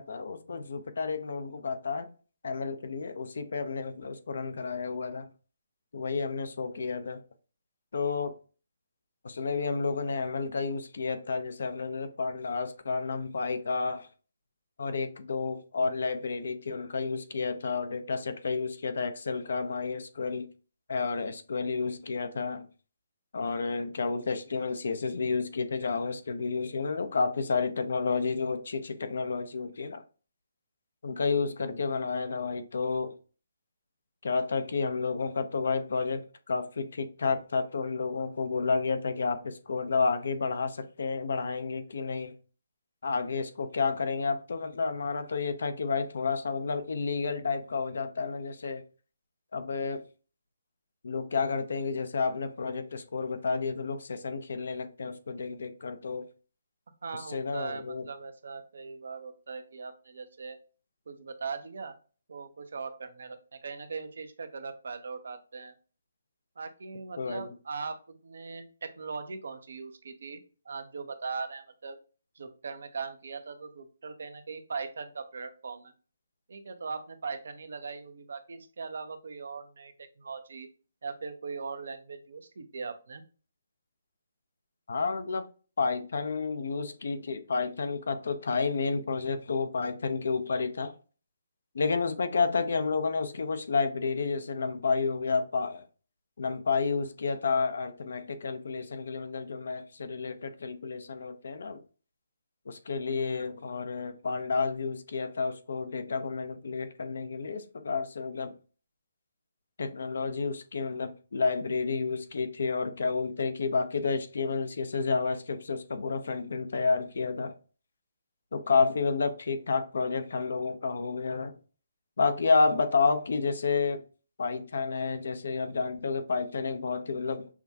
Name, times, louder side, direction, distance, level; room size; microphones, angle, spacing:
voice 1, 0.0-2.1 2.4-5.3 5.9-7.2 7.9-8.3 9.2-14.1 14.8-20.5 20.9-22.7 23.3-30.0 31.0-33.2 34.2-42.3 43.0-48.8 49.5-50.0 51.0-56.2 57.3-58.0 67.2-67.5 84.9-85.4 85.8-90.9 91.7-95.9 96.4-101.8 102.7-108.5 109.8-117.5 118.5-121.5 122.2-124.0 124.4-127.5, left 4 dB, 70° left, 0.6 m, -30 dB
voice 2, 57.0-60.6 61.1-62.0 62.3-65.7 66.6-72.0 72.4-75.9 76.5-80.7 81.0-83.2, right 4 dB, 70° right, 0.7 m, -40 dB
5.8 x 2.3 x 2.7 m
hypercardioid pair, 155°, 0 cm